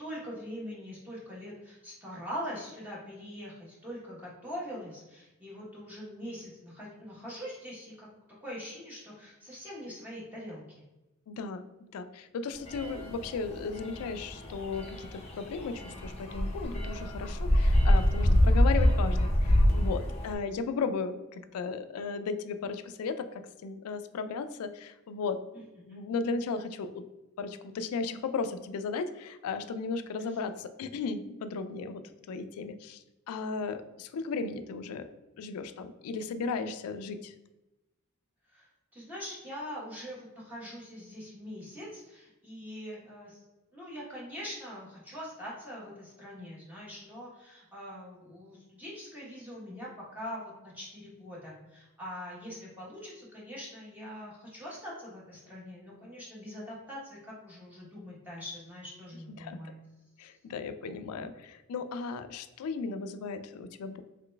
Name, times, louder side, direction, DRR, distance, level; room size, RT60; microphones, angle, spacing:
voice 1, 0.0-8.1 8.4-10.6 25.5-26.0 30.3-30.4 38.5-43.4 43.7-59.8, equal, 10° right, -6 dB, 1.0 m, -43 dB
voice 2, 11.3-27.1 27.4-35.1 35.4-37.3 59.4-59.6 60.2-64.0, left 4 dB, 90° left, 10 dB, 0.3 m, -36 dB
Palatino with background music, 12.7-20.3, equal, 30° left, 0.5 m, -26 dB
3.8 x 3.1 x 2.2 m, 1.0 s
head